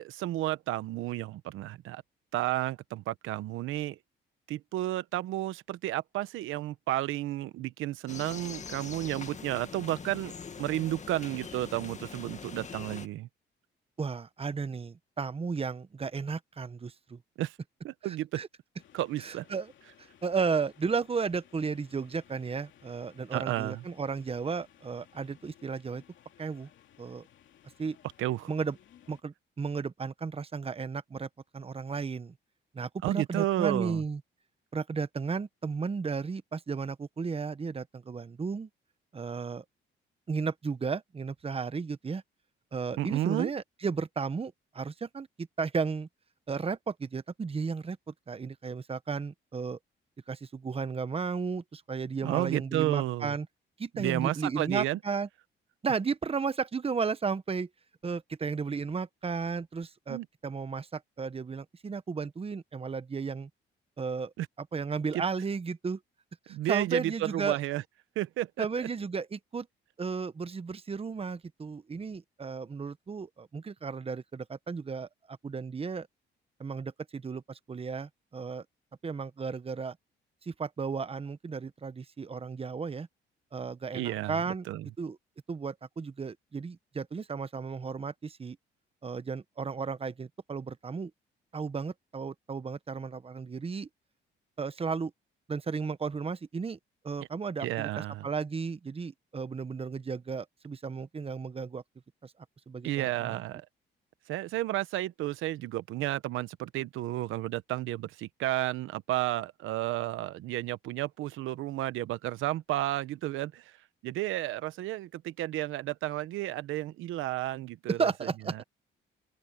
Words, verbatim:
Semua tamu yang pernah datang ke tempat kamu nih, tipe tamu seperti apa sih yang paling bikin senang kamu nyambutnya? Atau bahkan merindukan gitu tamu tersebut untuk datang lagi? Wah, ada nih, tamu yang nggak enakan justru. Oh gitu, kok bisa? Heeh heeh, dulu aku ada kuliah di Jogja kan ya, eee, dan orang Jogja Heeh. kan orang Jawa, eee, ada tuh istilah Jawa itu pekewuh, eee, pasti Oke, uh. mengedep meked mengedepankan rasa nggak enak merepotkan orang lain. Nah, aku Oh pernah gitu. kedatangan nih, pernah kedatangan temen dari pas zaman aku kuliah, dia datang ke Bandung, eee, nginep juga, nginep sehari gitu ya. Eee, ini Mhm. sebenarnya dia bertamu, harusnya kan kita yang, eee, repot gitu ya, tapi dia yang repot, Kak. Ini kayak misalkan, eee, dikasih suguhan nggak mau, terus kayak dia Oh malah yang gitu. beli makan, kita Dia yang masak dibeliin lagi kan? makan. Nah, dia pernah masak juga malah sampai, eee, kita yang dibeliin makan, terus, eee, Mmm. kita mau masak, eee, dia bilang, "Sini aku bantuin," eh malah dia yang, eee, apa ya, ngambil Kit alih gitu. Dia Sampai jadi dia tuan juga rumah ya? sampai dia juga ikut, eee, bersih-bersih rumah gitu. Ini, eee, menurutku, eee, mungkin karena dari kedekatan juga aku dan dia emang deket sih dulu pas kuliah, eee, tapi emang gara-gara sifat bawaan mungkin dari tradisi orang Jawa ya, eee, nggak Iya, enakan, betul. itu itu buat aku juga jadi jatuhnya sama-sama menghormati sih, eee, dan orang-orang kayak gini tuh kalau bertamu tahu banget tahu tahu banget cara menempatkan diri, eee, selalu dan sering mengkonfirmasi, "Ini, eee, kamu ada aktivitas apa iya. lagi?" Jadi, eee, bener-bener ngejaga sebisa mungkin nggak mengganggu aktivitas aku sebagai Iya. seorang tamu sih. Saya saya merasa itu, saya juga punya teman seperti itu. Kalau datang dia bersihkan, apa, eee, dia nyapu-nyapu seluruh rumah, dia bakar sampah gitu kan. Jadi rasanya ketika dia nggak datang lagi ada yang hilang gitu rasanya.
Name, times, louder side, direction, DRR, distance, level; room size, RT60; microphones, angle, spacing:
voice 1, 0.0-2.0 2.3-4.0 4.5-13.3 17.4-17.5 17.8-18.4 18.9-19.5 23.3-23.8 28.2-28.5 33.0-34.0 43.0-43.5 52.2-53.4 54.0-55.0 60.1-60.2 64.4-64.5 65.1-65.2 66.5-67.8 68.2-68.7 83.9-84.4 84.7-84.9 97.6-98.3 102.8-103.6 104.3-113.7 114.0-118.1 118.5-118.6, right 15 dB, 90° right, 1.0 m, -32 dB
sound 1, 8.1-13.1, left 5 dB, 35° left, 1.9 m, -43 dB
voice 2, 14.0-17.2 18.0-18.5 19.2-19.7 20.0-26.0 26.4-26.7 27.0-27.3 27.8-28.0 28.5-28.8 29.1-31.3 31.5-32.3 32.7-34.2 34.7-38.7 39.1-39.6 40.3-42.2 42.7-46.1 46.5-49.8 50.3-53.5 53.8-55.3 55.8-57.7 58.0-63.5 64.0-64.3 64.6-66.0 66.5-67.6 68.6-69.7 70.0-76.1 76.6-78.6 79.0-80.0 80.4-83.1 83.5-84.6 85.0-85.2 85.5-88.6 89.0-91.1 91.5-93.9 94.6-95.1 95.5-96.8 97.0-101.8 102.2-102.3 102.7-103.4 117.9-118.6, right 5 dB, 30° right, 1.1 m, -34 dB
sound 2, 18.8-29.2, left 10 dB, 70° left, 2.7 m, -60 dB
open air
cardioid pair, 90°, 20 cm